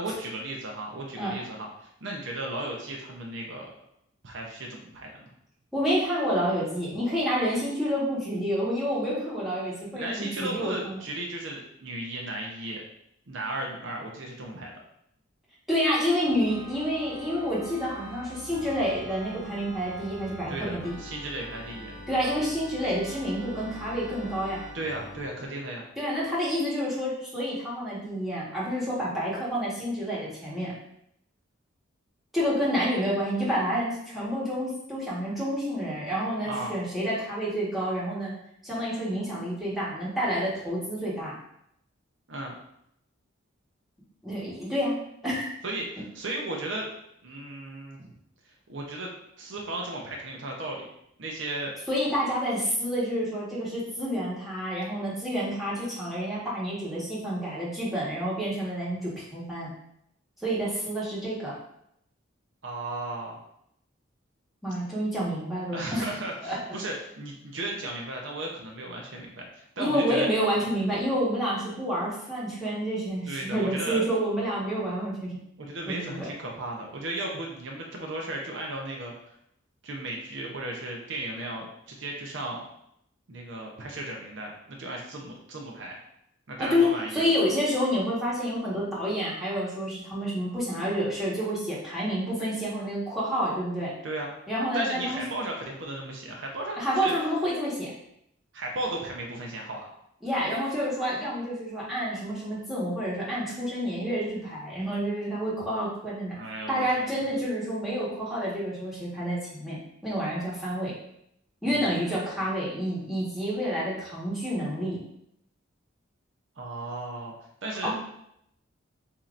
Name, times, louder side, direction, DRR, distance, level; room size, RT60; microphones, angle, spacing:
voice 1, 0.0-3.7 4.2-5.1 9.9-12.8 13.3-14.7 20.5-21.9 24.7-25.8 36.4-36.7 42.3-42.5 45.6-46.9 47.2-48.2 48.7-49.1 49.4-50.8 51.2-51.7 62.6-63.4 65.7-70.3 73.3-74.0 75.6-79.1 79.8-82.6 83.3-86.0 86.5-87.2 94.0-94.3 94.7-97.1 98.5-99.9 106.3-107.1 116.6-117.3 117.6-117.9, right 2 dB, 65° right, 0 dB, 0.7 m, -35 dB
voice 2, 5.7-11.0 15.7-20.9 22.1-24.6 26.0-30.8 32.3-38.3 38.6-41.4 44.2-45.0 45.2-45.5 51.9-59.7 60.4-61.6 64.6-66.1 66.4-66.6 69.8-75.4 75.9-76.3 86.6-93.9 94.5-95.2 96.8-97.9 100.2-106.4 106.7-109.8 110.0-110.9 111.6-115.0 117.8-117.9, equal, ahead, -8 dB, 1.4 m, -29 dB
Organ, 16.2-25.3, equal, 70° left, 1.0 m, -43 dB
7.2 x 2.8 x 2.5 m, 0.75 s
head